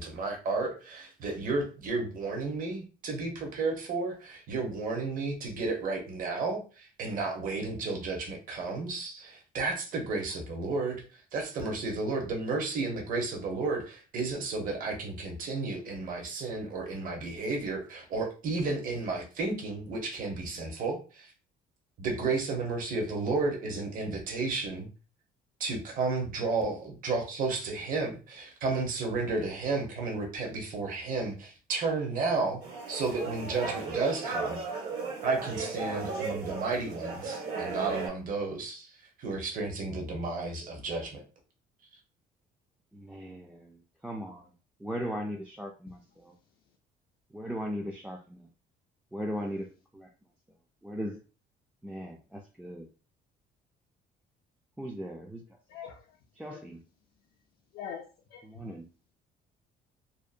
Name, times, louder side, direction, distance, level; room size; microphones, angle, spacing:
voice 1, 0.0-11.0 11.3-21.3 22.0-24.9 25.6-32.6 32.9-34.6 35.2-38.9 39.2-41.2, right 3 dB, 55° right, 0.9 m, -32 dB
sound 1, 32.6-38.1, right 4 dB, 80° right, 1.4 m, -36 dB
voice 2, 42.9-44.5 44.8-46.4 47.3-48.5 49.1-50.1 50.8-51.2 51.8-52.9 54.8-55.4 56.4-56.8 58.4-58.9, equal, 5° right, 0.3 m, -38 dB
voice 3, 55.7-56.2 56.5-56.6 57.7-58.6, left 7 dB, 65° left, 0.4 m, -43 dB
2.7 x 2.1 x 2.5 m
cardioid pair, 110°, 17 cm